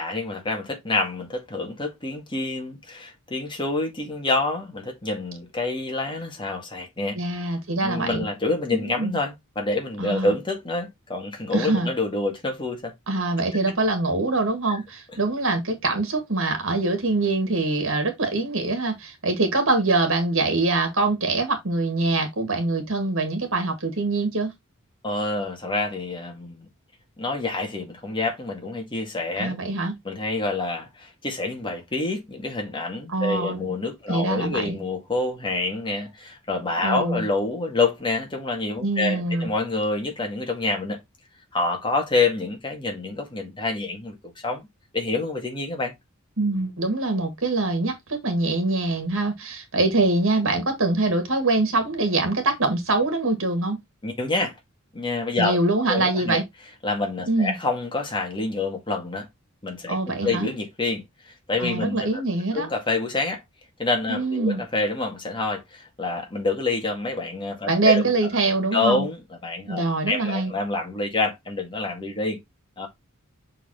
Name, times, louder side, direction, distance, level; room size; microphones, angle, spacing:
voice 1, 0.0-7.2 7.8-12.9 14.7-14.8 25.0-26.7 27.2-29.6 30.0-41.0 41.5-44.2 44.4-44.6 44.9-45.9 54.0-54.6 54.9-55.6 55.9-56.4 56.8-59.3 59.6-62.2 62.5-63.4 63.8-68.0 68.7-72.4 72.8-72.9, left 3 dB, 25° left, 2.0 m, -27 dB
voice 2, 7.1-8.3 8.7-9.2 10.0-10.3 11.5-11.9 13.1-24.5 29.4-29.9 33.1-33.7 34.1-34.8 36.8-37.2 38.8-39.5 46.4-53.8 55.4-56.4 57.3-57.5 59.9-60.5 61.6-62.7 64.1-64.6 67.7-69.1 69.7-70.5, right 2 dB, 65° right, 2.0 m, -24 dB
6.4 x 3.9 x 4.2 m
head